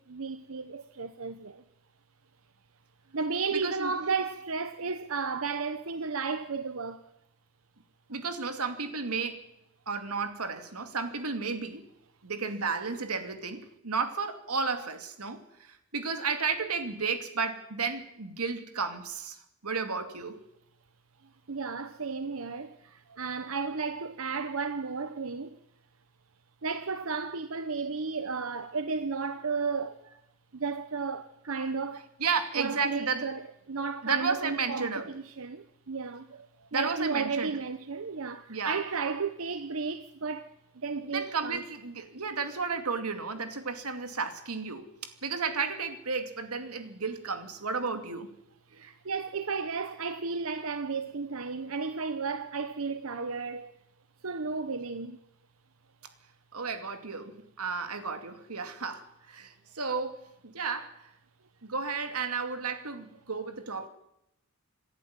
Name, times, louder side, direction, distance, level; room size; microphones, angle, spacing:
voice 1, 0.1-1.6 3.1-7.1 21.5-25.6 26.6-30.2 30.5-32.1 32.5-36.5 36.7-41.6 48.7-53.7 54.2-55.2, right 4 dB, 65° right, 0.9 m, -33 dB
voice 2, 3.5-3.9 8.1-9.4 9.9-11.8 12.2-19.4 19.6-20.4 32.2-33.3 34.0-35.1 36.7-37.5 38.5-38.8 41.0-48.3 56.5-60.9 61.7-63.9, right 5 dB, 85° right, 2.5 m, -33 dB
26.5 x 11.0 x 9.6 m
head